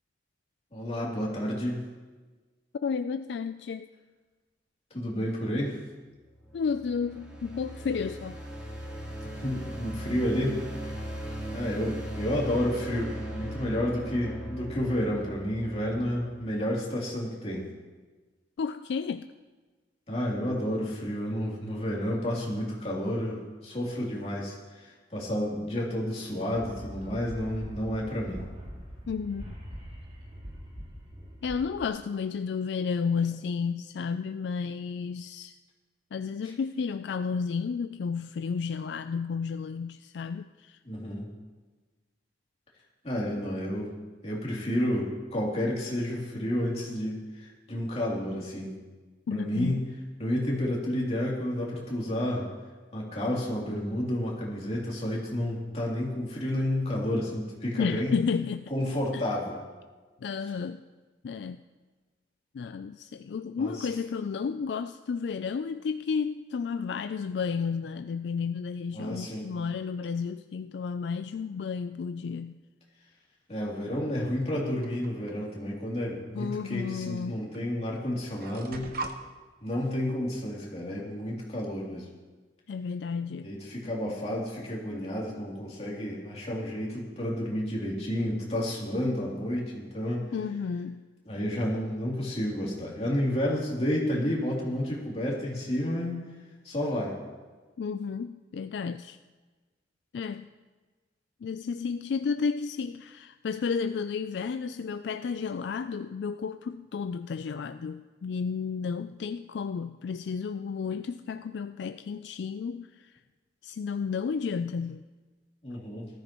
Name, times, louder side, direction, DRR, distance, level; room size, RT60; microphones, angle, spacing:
voice 1, 0.7-1.8 4.9-5.8 9.2-10.9 11.5-17.7 20.1-28.4 40.8-41.3 43.0-43.9 44.2-48.8 49.3-49.8 50.2-52.5 52.9-58.2 58.7-59.6 63.6-63.9 68.9-69.5 73.5-78.9 79.6-82.1 83.4-90.2 91.2-96.2 96.6-97.1 115.6-116.1, left 1 dB, 35° left, -4 dB, 3.0 m, -31 dB
voice 2, 2.8-3.9 6.5-8.4 18.6-19.3 29.1-29.5 31.4-35.6 36.1-40.8 49.3-49.8 57.8-58.7 59.1-59.2 60.2-60.8 61.2-61.6 62.5-72.6 76.3-77.4 82.7-83.5 90.3-91.0 97.8-99.2 100.1-100.5 101.4-113.1 113.6-115.0, left 5 dB, 75° left, 10 dB, 0.3 m, -32 dB
sound 1, 6.3-16.5, right 1 dB, 5° right, 3.4 m, -39 dB
sound 2, 26.5-31.8, equal, 35° right, 3.5 m, -43 dB
Creaky wooden door handle (open & close), 74.8-75.3 76.5-76.6 77.5-77.6 77.9-79.2, right 3 dB, 60° right, 0.9 m, -39 dB
19.0 x 13.5 x 3.0 m, 1.3 s
head